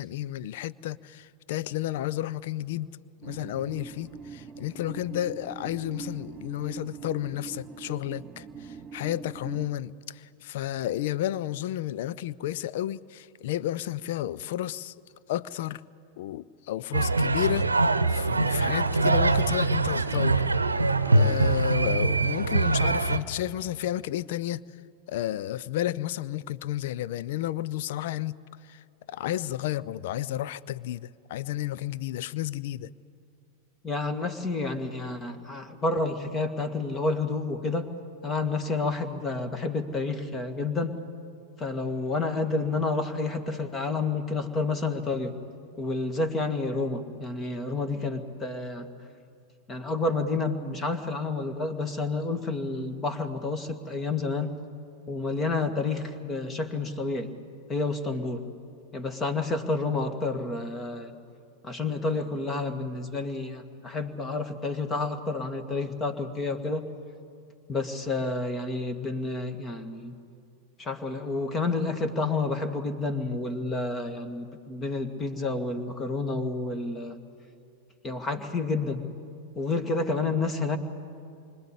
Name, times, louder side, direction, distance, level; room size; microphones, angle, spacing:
voice 1, 0.0-2.9 3.2-14.9 15.3-15.8 16.2-17.7 18.1-20.4 21.1-24.6 25.1-28.4 28.7-28.8 29.1-32.9, left 13 dB, 55° left, 0.6 m, -32 dB
sound 1, 3.2-9.7, right 5 dB, 25° right, 2.0 m, -42 dB
sound 2, 16.9-23.2, right 3 dB, 80° right, 0.9 m, -23 dB
voice 2, 33.8-37.9 38.2-41.0 41.6-45.4 45.8-48.9 49.7-54.5 55.1-57.3 57.7-58.4 58.9-61.1 61.6-66.9 67.7-70.2 70.8-77.2 78.0-79.1 79.6-80.8, left 3 dB, 20° left, 2.2 m, -29 dB
27.5 x 24.5 x 8.4 m
figure-of-eight pair, 90°, 0 cm